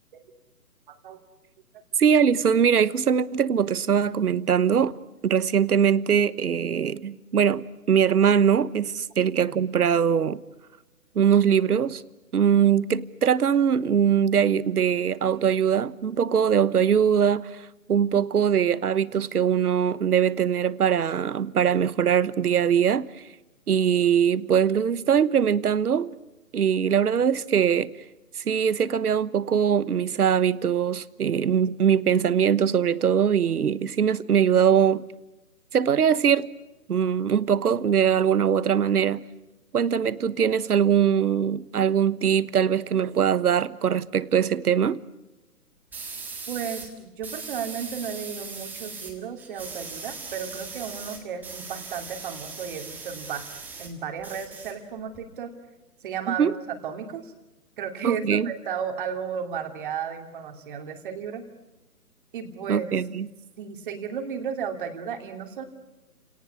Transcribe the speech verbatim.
Sí, Alison, mira, y justamente como te estaba comentando, recientemente, eh, bueno, mi hermano es el que ha comprado unos libros mm, que tratan mm, de, ay- de autoayuda, un poco de autoayuda, un poco de hábitos que uno debe tener para, para mejorar día a día. Y pues los he estado implementando y la verdad es que sí, sí he cambiado un poco mis hábitos, eh, mi, mi pensamiento sobre todo y sí me, ha- me ha ayudado, se podría decir, mm, un poco de alguna u otra manera. Cuéntame, ¿tú tienes algún, algún tip tal vez que me puedas dar con respecto a ese tema? Pues yo personalmente no he leído muchos libros de autoayuda, pero creo que uno que es bastante famoso y he visto en, bas- en varias redes sociales como TikTok se llama Ujú. Hábitos Atómicos. Creo que Ok, eso me he estado algo bombardeada de información de ese libro. Y ok, pues ok. sí, seguir los libros de autoayuda y no solo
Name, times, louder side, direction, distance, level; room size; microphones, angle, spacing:
voice 1, 0.9-1.2 46.5-53.4 53.8-55.5 56.0-57.3 57.8-61.5 62.3-62.9 63.6-65.6, right 7 dB, 35° right, 2.7 m, -34 dB
voice 2, 2.0-4.9 5.2-10.4 11.1-12.0 12.3-17.6 17.9-23.1 23.7-26.1 26.5-27.9 28.4-35.0 35.7-36.5 36.9-39.2 39.7-45.0 56.4-56.5 58.0-58.5 62.7-63.3, right 8 dB, 70° right, 1.2 m, -22 dB
sound 1, 45.9-46.9 47.2-49.1 49.4-53.9 54.2-55.2, right 4 dB, 5° right, 1.8 m, -39 dB
29.5 x 18.5 x 9.7 m
hypercardioid pair, 155°, 47 cm